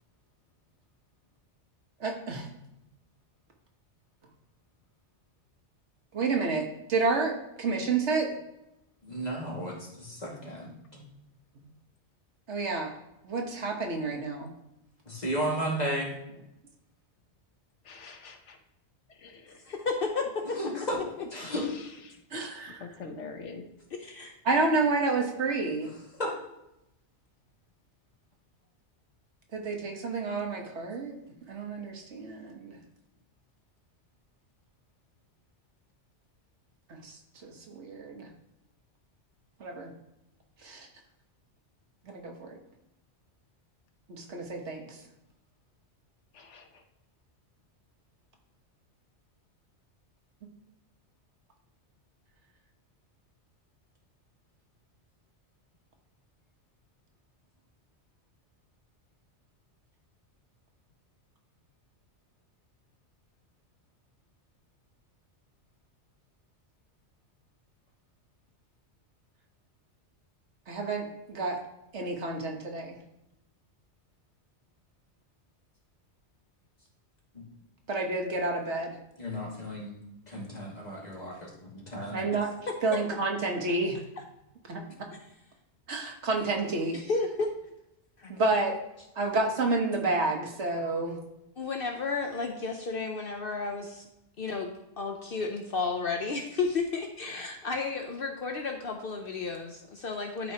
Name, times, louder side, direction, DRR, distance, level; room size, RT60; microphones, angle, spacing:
voice 1, 2.0-2.5 6.1-7.3 7.6-8.3 12.5-12.9 13.2-14.5 22.3-22.8 24.4-25.9 29.5-31.1 31.5-32.8 36.9-37.1 37.4-38.3 39.6-39.9 40.6-40.9 42.1-42.6 44.1-45.0 70.7-71.6 71.9-72.9 77.9-78.9 82.1-82.5 82.8-84.0 84.7-84.8 85.9-87.0 88.3-88.7 89.2-91.2, right 3 dB, 75° right, 2 dB, 1.4 m, -29 dB
voice 2, 9.0-11.0 15.1-16.1 20.5-21.7 26.1-26.3 77.3-77.4 79.2-79.9 80.3-82.2, equal, 35° left, -3 dB, 2.1 m, -34 dB
voice 3, 17.8-18.6 19.2-19.6 22.1-22.2 22.8-23.7 46.3-46.8, left 4 dB, 80° left, 5 dB, 1.2 m, -44 dB
voice 4, 19.6-20.6 24.0-24.3 82.3-82.4 82.7-82.8 86.9-87.5 88.2-88.3 91.6-94.1 94.4-100.5, left 4 dB, 60° left, 3 dB, 0.8 m, -32 dB
12.5 x 4.4 x 2.9 m, 0.87 s
omnidirectional pair, 1.2 m